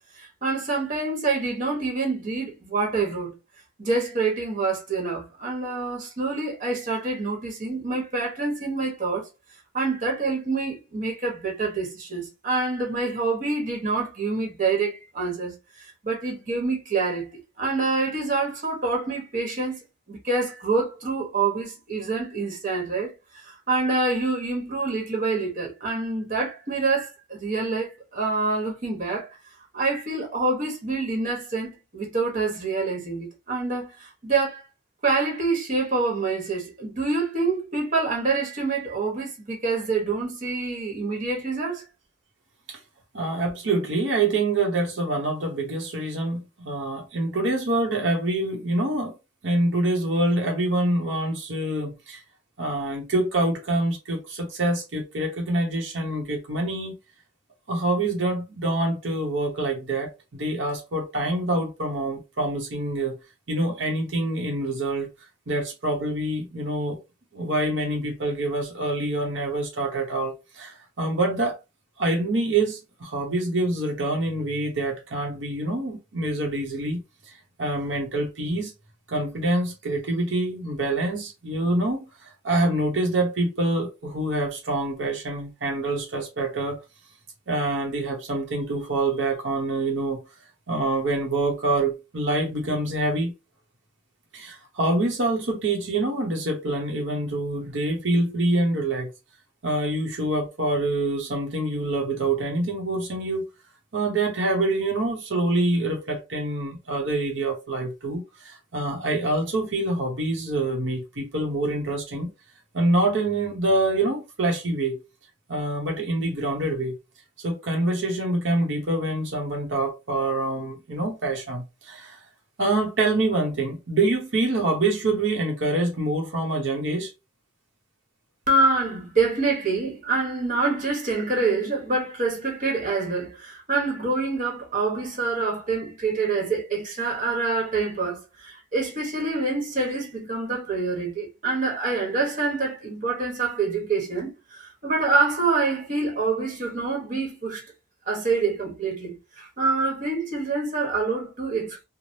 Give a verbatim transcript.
And sometimes I did not even read what I wrote. Just writing was enough. And uh, slowly I started noticing my patterns in my thoughts, and that helped me make a better decisions. And my hobby did not give me direct answers, but it gave me clarity. And uh, it is also taught me patience, because growth through hobbies isn't instant, right? And uh, you improve little by little, and that mirrors real life. Uh, looking back, I feel hobbies build inner strength without us realizing it, and uh, their qualities shape our mindsets. Do you think people underestimate hobbies because they don't see immediate results? Uh, absolutely, I think uh, that's uh, one of the biggest reason uh, in today's world. Every you know, in today's world, everyone wants uh, uh, quick outcomes, quick success, quick recognition, quick money. Hobbies don't don't uh, work like that. They ask for time without promo- promising uh, you know anything in result. That's probably you know why many people give us early or never start at all. Um, but the irony is, hobbies gives return in way that can't be you know measured easily. Uh, mental peace, confidence, creativity, balance. You know, I have noticed that people who have strong passion handle stress better. Uh, they have something to fall back on. Uh, you know, uh, when work or life becomes heavy. Hobbies also teach, you know, discipline, even though they feel free and relaxed. Uh, you show up for uh, something you love without anything forcing you. Uh, that habit, you know, slowly reflect in other area of life too. Uh, I also feel hobbies uh, make people more interesting, uh, not in the you know flashy way, uh, but in the grounded way. So conversation become deeper when someone talk for um, you know passion. Uh, tell me one thing. Do you feel hobbies should be encouraged more from a young age? Uh, definitely, and not just encouraged but respected as well. And growing up, hobbies are often treated as an extra or a time pass, especially when studies become the priority. And I understand that importance of education, but also I feel hobbies should not be pushed aside completely. Uh, when children are allowed to explore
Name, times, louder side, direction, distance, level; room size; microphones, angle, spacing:
voice 1, 0.2-3.3 3.8-9.3 9.7-17.3 17.6-19.8 20.1-29.3 29.7-34.6 35.0-41.8 128.5-147.6 148.1-151.8, right 3 dB, 45° right, 1.1 m, -26 dB
voice 2, 43.1-49.1 49.4-52.2 52.6-57.0 57.7-60.1 60.4-63.2 63.5-65.1 65.5-67.0 67.3-71.6 72.0-77.0 77.6-78.7 79.1-86.8 87.5-90.2 90.7-93.3 94.3-99.1 99.6-103.5 103.9-112.3 112.7-115.0 115.5-117.0 117.4-122.2 122.6-127.1, right 2 dB, 80° right, 0.8 m, -26 dB
3.2 x 2.0 x 2.6 m
head